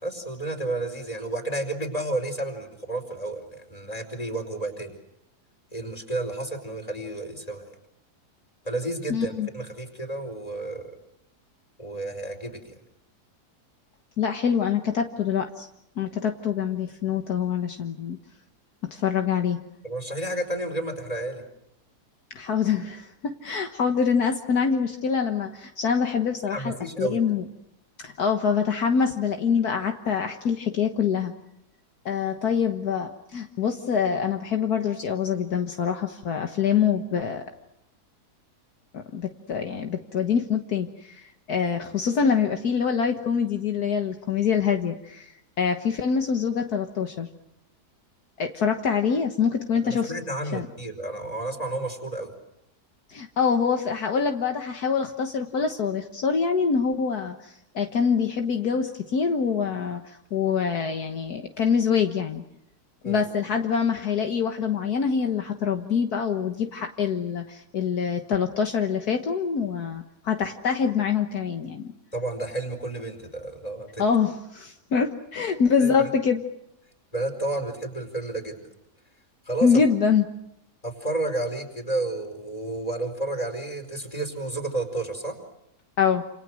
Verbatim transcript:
بس والدنيا هتبقى لذيذة يعني، وبعد كده هيجيب لك بقى هو ليه سبب المخابرات في الأول، يعني إن هيبتدي يواجهه بقى تاني، إيه المشكلة اللي حصلت إن هو يخليه يسافر. فلذيذ جدا، مم. فيلم خفيف كده و... وهيعجبك يعني. لا حلو، انا كتبته دلوقتي، انا كتبته جنبي في نوتة اهو علشان اتفرج عليه. طب رشحي لي حاجة تانية من غير ما تحرقها لي. حاضر. حاضر، انا اسفه، انا عندي مشكله لما، عشان انا بحب ما بصراحه حمسيش قوي. الافلام. اه فبتحمس بلاقيني بقى قعدت احكي الحكايه كلها. آه طيب، آه، بص، آه، انا بحب برضو رشدي أباظة جدا بصراحه، في افلامه ب... بت... يعني بتوديني في مود تاني. آه خصوصا لما يبقى فيه اللي هو اللايت كوميدي دي، اللي هي الكوميديا الهاديه. آه في فيلم اسمه الزوجة تلتاشر، اتفرجت عليه بس ممكن تكون انت أنا شفته سمعت عنه عشان. كتير، أنا أنا أسمع إن هو مشهور قوي. اه هو في... هقول لك بقى، ده هحاول اختصر خالص. هو باختصار يعني ان هو آه، كان بيحب يتجوز كتير، و... ويعني كان مزواج يعني. بس مم. لحد بقى ما هيلاقي واحدة معينة هي اللي هتربيه بقى، وتجيب حق ال ال تلتاشر اللي فاتوا، وهتحتحد معاهم كمان يعني. طبعا ده حلم كل بنت ده، لو هتت- اه. بالظبط البنات كده. البنات طبعا بتحب الفيلم ده جدا. خلاص أنا جدا. هتفرج عليه كده، و- وبعد ما اتفرج عليه، انت اسمه اسمه زوجة تلتاشر صح؟ اه.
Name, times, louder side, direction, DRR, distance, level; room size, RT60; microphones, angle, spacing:
voice 1, 0.0-5.0 5.7-7.6 8.6-10.8 11.8-12.8 19.8-21.4 26.5-27.2 49.8-52.3 63.0-63.2 72.1-74.0 75.8-76.1 77.1-78.6 79.4-79.7 80.8-85.4, right 2 dB, 20° left, 4 dB, 4.7 m, -31 dB
voice 2, 9.1-9.5 14.2-15.7 16.0-18.2 18.9-19.6 22.3-27.4 28.0-31.3 32.1-37.4 38.9-47.3 48.4-50.1 50.5-50.7 53.1-62.4 63.0-71.9 74.0-76.4 79.6-80.2 86.0-86.2, left 6 dB, 70° left, 5 dB, 1.9 m, -25 dB
29.0 x 28.0 x 6.3 m, 0.83 s
omnidirectional pair, 1.7 m